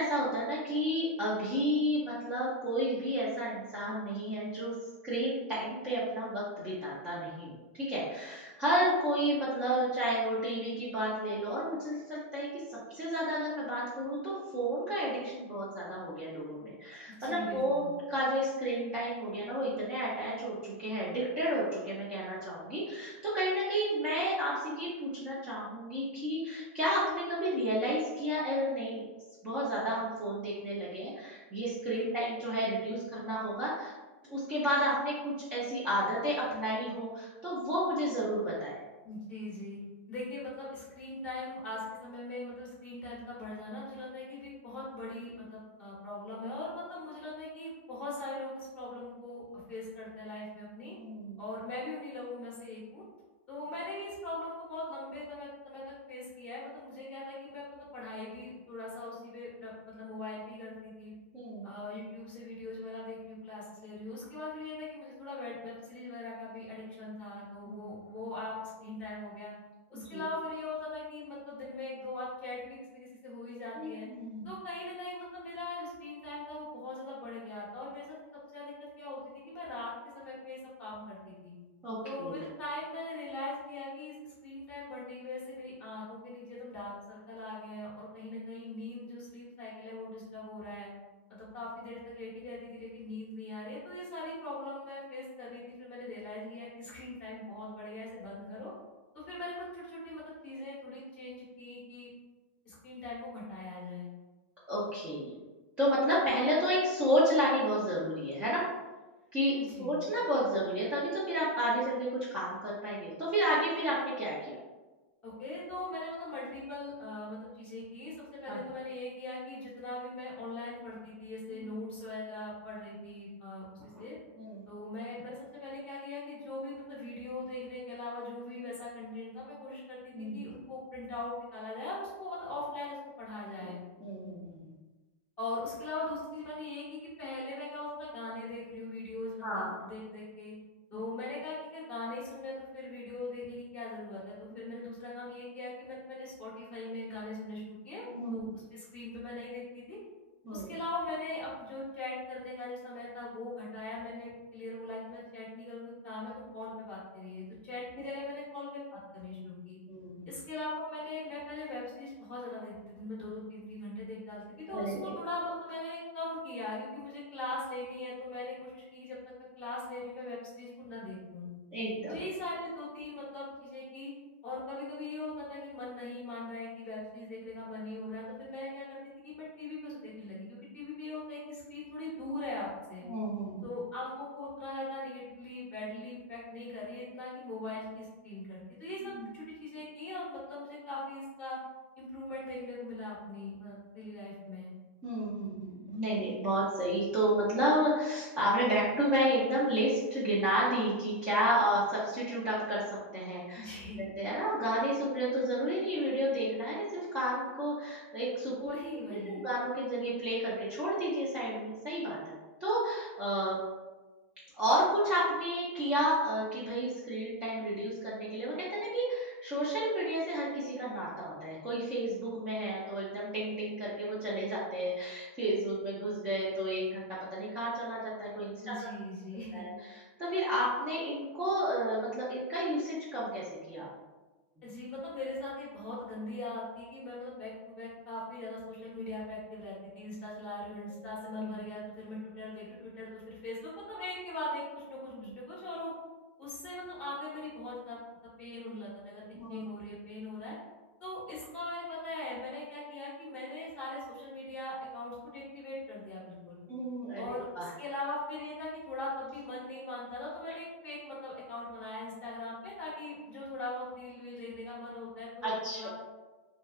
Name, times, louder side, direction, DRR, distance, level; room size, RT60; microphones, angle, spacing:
voice 1, 0.0-4.7 5.0-12.5 12.9-29.1 29.4-33.9 34.3-38.8 50.9-51.4 61.3-61.7 67.6-67.8 69.9-70.2 73.8-74.5 81.8-82.4 104.7-105.3 105.8-108.6 109.3-114.6 118.5-118.6 121.5-121.7 124.4-124.7 130.1-130.4 133.6-133.7 134.0-134.7 139.4-139.9 144.5-144.7 148.1-148.4 150.4-150.7 158.0-158.1 159.9-160.3 164.7-165.1 171.7-172.2 183.0-183.7 189.0-189.3 195.0-203.6 204.0-208.5 209.2-212.2 212.6-213.6 214.5-228.9 229.5-233.9 241.3-241.5 245.1-245.3 249.3-249.6 256.7-257.7 265.4-265.9, equal, 15° right, -8 dB, 0.5 m, -32 dB
voice 2, 17.2-17.9 31.9-32.2 39.0-39.8 40.1-50.9 51.4-53.0 53.5-57.7 57.9-61.1 61.6-69.5 69.9-74.1 74.4-78.1 78.5-81.6 82.0-84.1 84.4-90.9 91.3-98.7 99.1-102.1 102.6-104.1 109.6-109.9 115.2-118.1 118.4-123.6 124.0-124.2 124.7-133.8 135.4-140.5 140.9-150.0 150.5-159.8 160.3-171.5 172.1-174.1 174.4-183.1 183.6-191.6 192.0-194.7 203.5-204.1 208.6-209.4 228.6-229.7 234.6-245.9 246.4-248.0 248.4-249.2 249.5-250.6 251.0-256.6 257.2-265.9, left 2 dB, 15° left, -7 dB, 0.9 m, -41 dB
2.7 x 2.2 x 2.3 m, 1.2 s
supercardioid pair, 160°, 7 cm